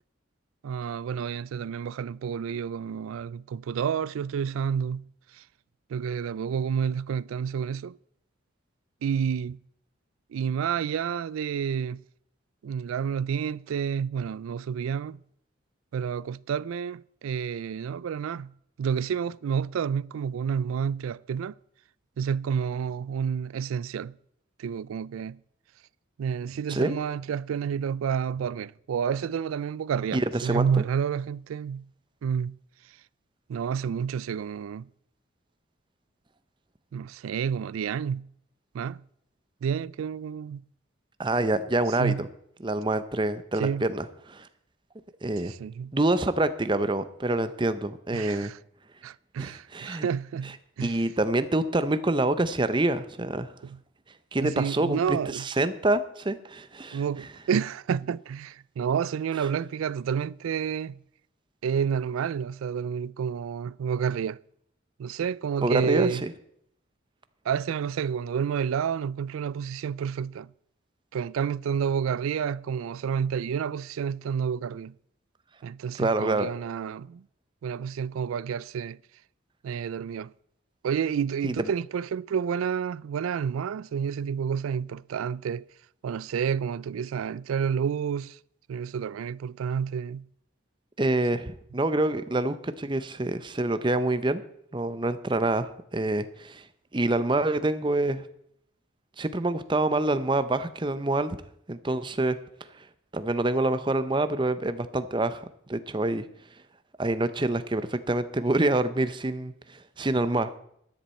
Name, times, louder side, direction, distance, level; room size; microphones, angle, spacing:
voice 1, 0.6-5.1 5.3-5.4 5.9-8.0 9.0-9.6 10.3-12.0 12.6-15.2 15.9-18.5 18.8-21.5 22.2-24.1 24.6-25.4 26.2-31.8 32.2-32.6 33.5-34.9 36.9-38.3 38.7-39.0 39.6-40.6 42.0-42.2 43.6-43.9 45.4-45.9 48.1-48.6 49.0-51.0 53.6-53.8 54.4-55.4 56.9-61.0 61.6-64.4 65.0-66.2 67.5-70.5 71.1-74.9 75.6-77.2 77.6-79.0 79.6-80.3 80.8-85.7 86.0-88.4 88.7-90.3, right 7 dB, 90° right, 0.3 m, -29 dB
voice 2, 30.1-30.8 41.2-42.3 42.6-44.5 45.2-45.5 45.9-48.5 49.4-50.0 50.8-53.5 54.3-57.0 65.6-66.3 76.0-76.5 81.4-81.7 91.0-94.4 94.7-96.6 96.9-98.3 99.2-101.4 101.7-102.4 102.8-102.9 103.1-106.3 107.0-110.6, right 2 dB, 25° right, 0.6 m, -26 dB
13.0 x 10.0 x 4.3 m
head